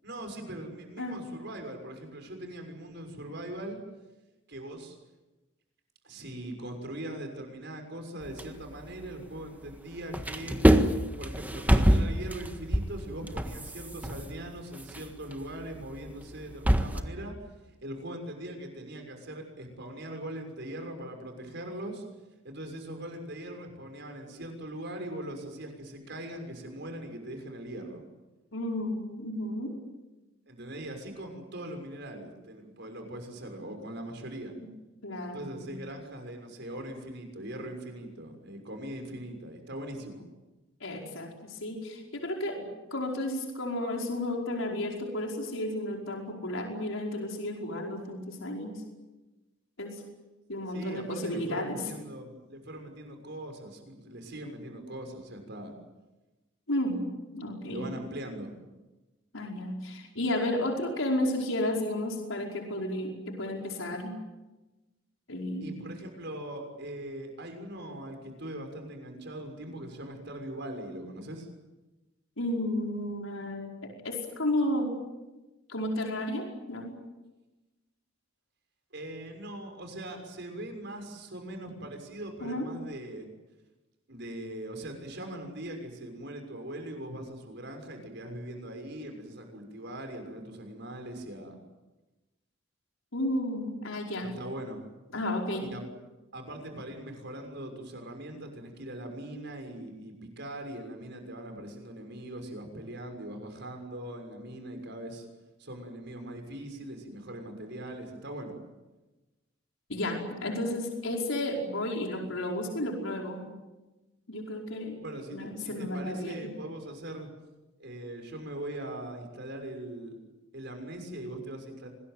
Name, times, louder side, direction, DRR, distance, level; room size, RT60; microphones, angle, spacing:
voice 1, 0.0-3.8 4.5-5.0 6.0-10.6 11.2-17.3 17.8-22.0 22.4-28.0 30.5-34.5 35.3-40.2 50.7-55.7 57.7-58.5 65.6-71.5 78.9-83.3 84.1-91.6 94.2-94.8 95.6-95.8 96.3-105.3 105.6-108.6 115.0-117.3 117.8-120.2 120.5-121.9, right 1 dB, 60° right, 5 dB, 6.4 m, -41 dB
sound 1, 8.2-9.8 10.0-17.0, equal, 10° right, 1.6 m, -27 dB
voice 2, 28.5-29.7 35.0-35.7 40.8-42.6 42.9-48.7 49.8-50.0 50.5-51.8 56.7-57.1 57.3-57.9 59.3-64.1 65.3-65.8 72.4-73.7 74.0-75.0 75.7-76.9 82.4-82.7 93.1-94.3 95.1-95.6 109.9-113.4 114.3-115.0 115.3-116.5, left 1 dB, 85° left, 1 dB, 5.1 m, -32 dB
26.0 x 20.5 x 9.4 m, 1.1 s
head